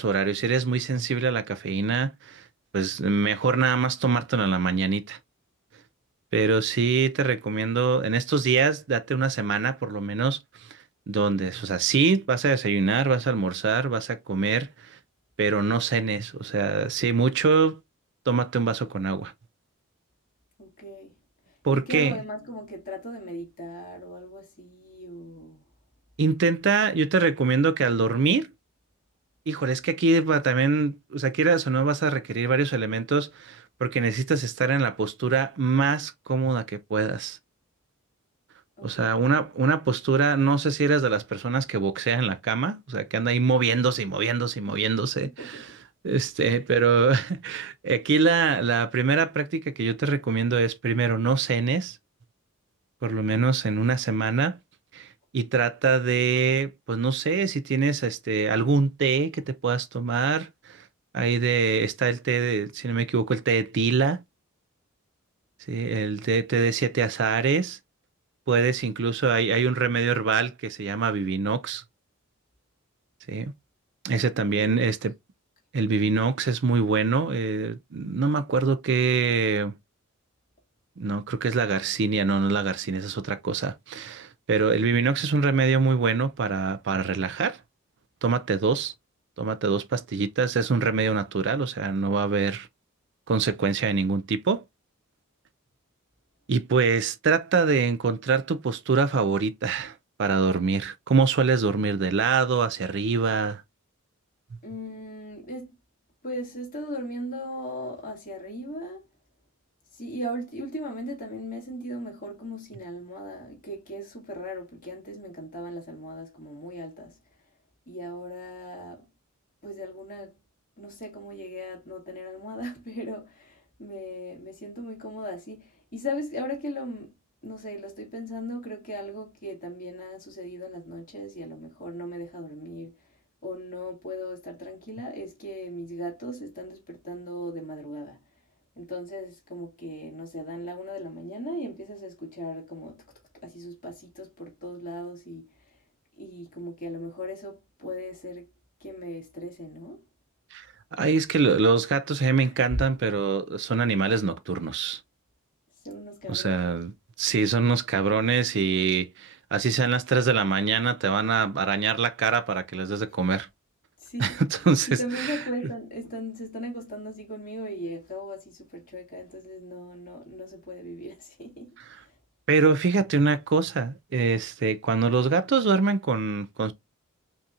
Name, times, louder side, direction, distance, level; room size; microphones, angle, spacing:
voice 1, 0.0-2.4 2.7-5.2 6.3-10.4 10.7-10.8 11.1-14.7 15.4-17.8 18.3-19.3 21.6-22.1 26.2-28.5 29.5-37.4 38.8-45.7 46.0-52.0 53.0-54.6 54.9-55.1 55.3-60.8 61.1-64.2 65.7-67.8 68.5-71.8 73.3-73.5 74.0-75.1 75.7-79.7 81.0-87.6 88.2-88.9 89.4-92.7 93.3-94.6 96.5-103.6 150.5-150.7 150.9-155.0 156.3-156.9 157.2-163.5 164.2-165.3 172.5-176.7, right 5 dB, 50° right, 0.4 m, -24 dB
voice 2, 20.6-21.2 21.5-25.6 38.8-39.1 44.7-44.8 45.2-45.7 46.4-46.6 74.4-74.9 104.6-105.8 106.2-109.1 109.9-117.2 117.9-119.1 119.6-120.4 120.8-127.1 127.4-133.0 133.4-138.2 138.8-143.0 143.3-145.7 146.2-148.5 148.8-150.0 152.4-152.6 155.8-156.8 164.0-164.4 164.9-172.2, equal, 40° left, 2.1 m, -37 dB
5.2 x 2.8 x 2.4 m
head